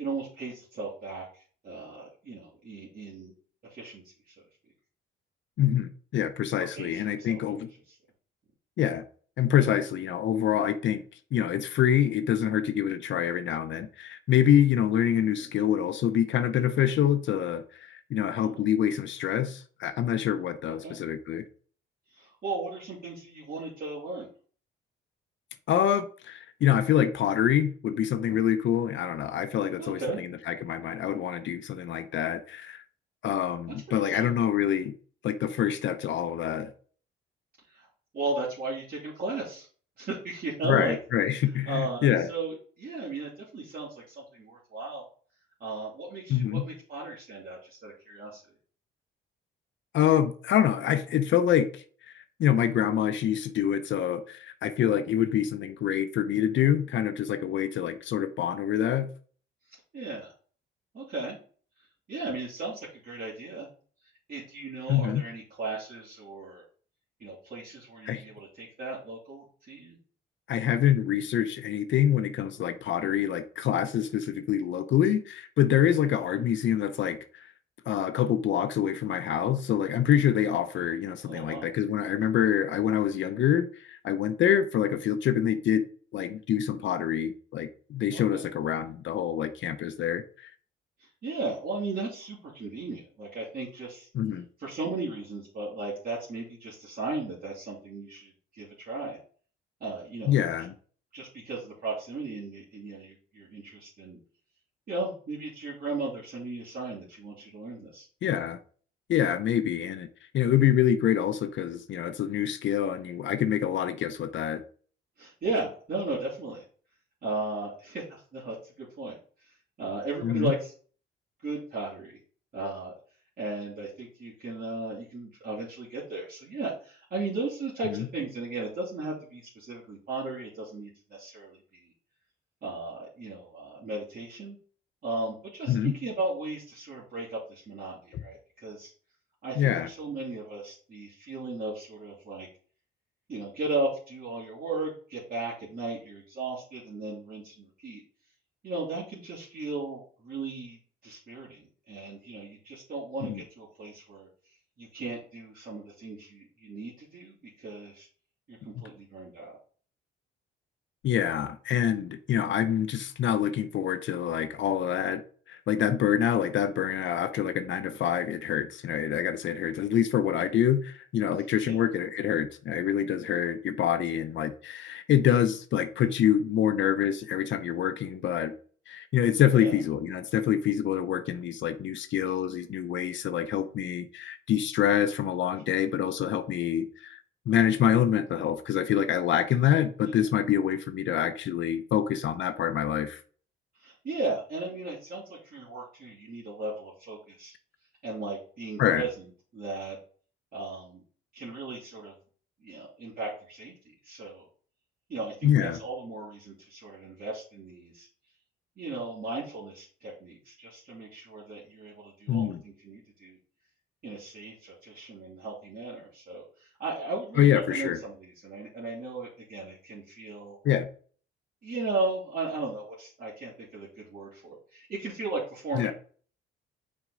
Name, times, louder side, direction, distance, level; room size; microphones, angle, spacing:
voice 1, 0.0-3.3 3.7-4.3 6.7-7.4 7.9-8.0 15.4-15.6 18.4-18.6 20.8-20.9 22.1-24.3 29.8-30.2 33.9-34.3 37.7-37.9 38.1-39.7 40.0-41.0 41.4-45.1 45.6-48.4 59.7-60.3 60.9-61.4 61.8-63.7 64.3-66.6 67.2-70.0 81.2-81.7 88.1-88.4 91.0-94.1 94.6-99.2 99.8-100.3 101.1-104.2 104.9-108.1 115.2-116.6 117.2-120.7 121.4-122.2 122.5-122.9 123.4-131.9 132.6-134.6 135.0-138.9 139.4-142.5 143.3-148.0 148.6-158.1 158.5-159.6 167.8-168.0 171.6-171.8 176.0-176.1 179.5-179.7 185.7-185.9 190.0-190.2 193.8-197.5 198.0-200.0 200.5-201.0 201.3-202.1 202.6-204.4 205.1-208.1 208.8-213.4 214.0-220.6 221.6-225.9, right 3 dB, 45° right, 2.8 m, -36 dB
voice 2, 5.6-7.7 8.8-9.0 9.4-11.0 11.3-21.4 25.7-30.0 30.5-32.8 33.2-34.9 35.2-36.7 40.6-42.3 46.3-46.6 49.9-51.8 52.1-59.1 64.9-65.2 68.1-68.2 70.5-77.5 77.9-85.9 86.1-90.5 94.1-94.5 100.3-100.7 108.2-108.6 109.1-110.1 110.3-114.6 120.2-120.5 127.8-128.1 135.7-135.9 139.6-139.9 153.2-153.4 161.0-165.2 165.5-178.5 178.9-187.2 187.5-193.2 198.8-199.1 205.4-205.8 212.3-212.6 217.4-218.0 220.6-220.9 225.8-225.9, left 10 dB, 70° left, 0.7 m, -26 dB
6.0 x 4.5 x 3.8 m
cardioid pair, 90°, 20 cm